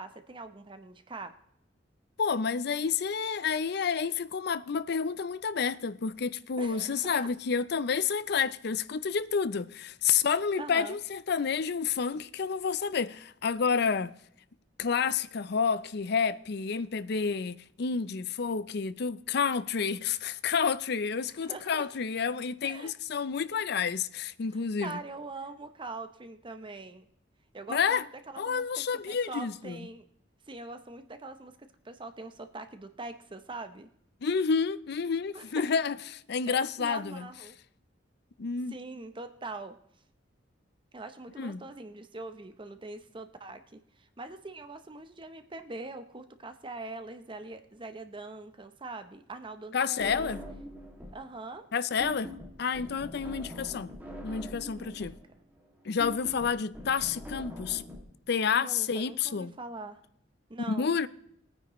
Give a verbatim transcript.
Você tem algum pra me indicar? Pô, mas aí você. Aí, aí ficou uma, uma pergunta muito aberta, porque, tipo, você sabe que eu também sou eclética, eu escuto de tudo. Só não me pede um Aham. sertanejo e um funk que eu não vou saber. Agora, clássica, rock, rap, M P B, indie, folk, tu, country. Country, eu escuto country, é- e tem uns que são muito legais, inclusive. Cara, eu amo country também. Eu gosto muito É? Oh, daquelas eu não músicas que o sabia pessoal disso. tem. Sim, eu gosto muito daquelas músicas que o pessoal tem um sotaque do Texas, sabe? Uhum, uhum. É Eu me engraçado, velho. amarro. Hum, Sim, total. Eu acho muito hum. gostosinho de se ouvir quando tem esse sotaque. Mas assim, eu gosto muito de M P B, eu curto Cássia Eller, Zélia, Zélia Duncan, sabe? Arnaldo Cássia Antunes. Eller? Aham. Cássia Eller? Ah, então eu tenho uma indicação. Uma indicação pra ti. Dica. Já ouviu falar de Tassi Campos? Nunca, nunca ouvi T A C Y? falar. Não.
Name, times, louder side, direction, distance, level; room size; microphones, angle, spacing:
voice 1, 0.0-1.3 6.6-7.3 10.6-11.0 21.2-21.9 22.6-22.9 24.8-27.1 27.5-30.0 30.5-33.9 35.3-35.7 36.5-37.6 38.7-39.8 40.9-50.3 51.1-51.6 54.7-55.2 58.5-60.0 60.5-60.9, right 2 dB, 25° right, 0.8 m, -43 dB
voice 2, 2.2-14.1 14.8-25.0 27.7-28.0 28.4-29.8 34.2-37.3 38.4-38.8 41.4-41.6 49.7-50.4 51.7-53.9 54.2-55.1 55.8-57.8 58.3-59.5 60.7-61.1, left 6 dB, 60° left, 0.5 m, -29 dB
sound 1, 50.0-51.3 51.5-58.0, equal, 10° right, 2.1 m, -43 dB
19.5 x 9.5 x 3.1 m
head